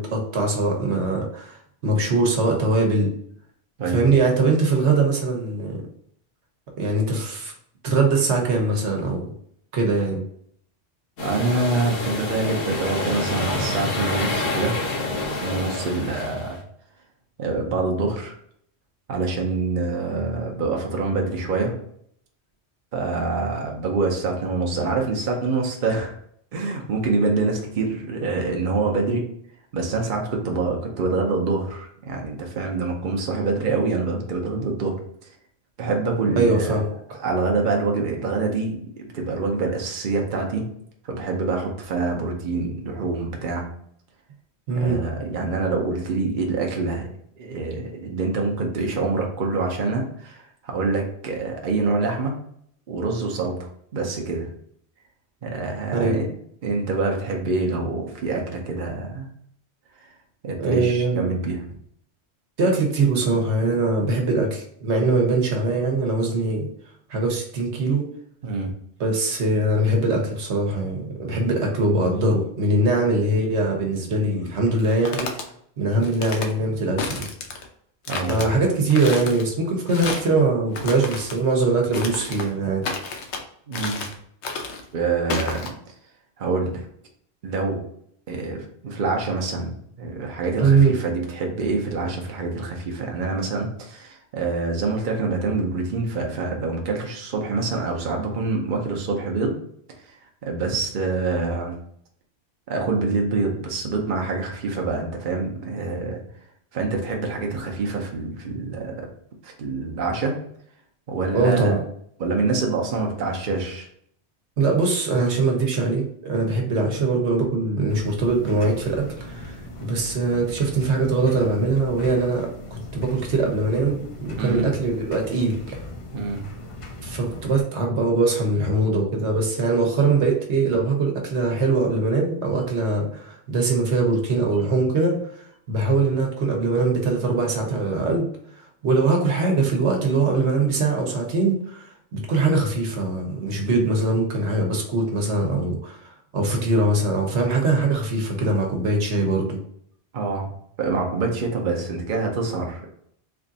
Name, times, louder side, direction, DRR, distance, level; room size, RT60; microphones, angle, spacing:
voice 1, 0.0-1.6 1.8-3.1 3.9-5.8 6.8-7.5 7.8-9.3 9.7-10.2 36.3-36.9 44.7-45.0 55.9-56.2 60.6-61.3 62.6-66.7 67.1-68.1 69.0-75.4 75.8-77.2 78.3-82.9 90.6-91.0 111.3-111.8 114.6-125.8 127.0-135.2 135.7-138.3 138.8-141.9 142.1-146.0 146.3-149.6, right 3 dB, 85° right, 1 dB, 1.2 m, -22 dB
sound 1, 11.2-16.5, left 2 dB, 60° left, 1.1 m, -28 dB
voice 2, 11.2-14.8 15.4-16.6 17.4-18.3 19.1-21.8 22.9-26.2 26.5-29.3 29.7-35.0 35.8-36.7 37.2-40.6 41.0-43.6 44.8-47.1 47.4-52.4 52.9-54.5 55.4-56.3 56.6-59.3 60.4-61.7 68.4-68.7 78.1-78.5 83.7-84.0 84.9-85.7 86.4-86.8 87.4-87.8 88.3-99.5 100.0-100.1 100.4-101.7 102.7-106.2 106.7-109.1 109.4-110.4 111.1-111.7 112.2-113.9 124.4-124.7 126.1-126.4 150.1-150.5 150.8-152.9, right 3 dB, 50° right, 1 dB, 0.8 m, -26 dB
sound 2, 74.8-75.4 76.0-76.5 77.0-77.7 78.0-78.5 78.9-79.4 79.9-80.3 80.7-81.4 81.9-82.5 82.8-83.4 83.7-84.2 84.4-84.8 85.3-85.7, left 4 dB, 85° left, 0.9 m, -31 dB
sound 3, 117.9-127.6, left 1 dB, 40° left, 0.5 m, -38 dB
3.4 x 2.5 x 3.9 m, 0.66 s
omnidirectional pair, 1.1 m